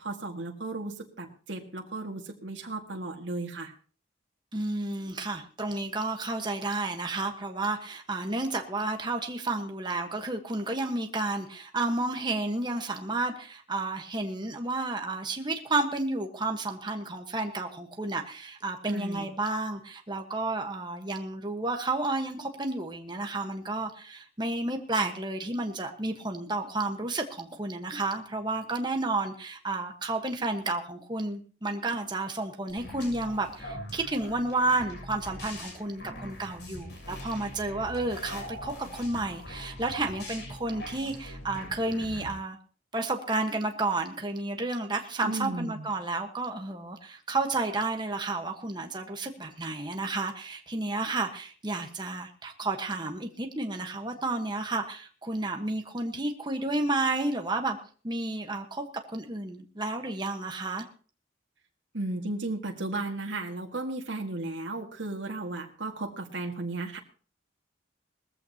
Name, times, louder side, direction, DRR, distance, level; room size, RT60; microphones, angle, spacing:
voice 1, 0.0-3.7 18.9-19.3 45.2-45.9 61.9-67.0, right 2 dB, 85° right, 1 dB, 1.9 m, -35 dB
voice 2, 4.5-42.6 42.9-57.8 58.0-60.8, right 2 dB, 25° right, 4 dB, 1.3 m, -31 dB
sound 1, 32.7-42.3, left 1 dB, 60° left, 6.9 m, -42 dB
20.0 x 15.0 x 2.9 m, 0.40 s
head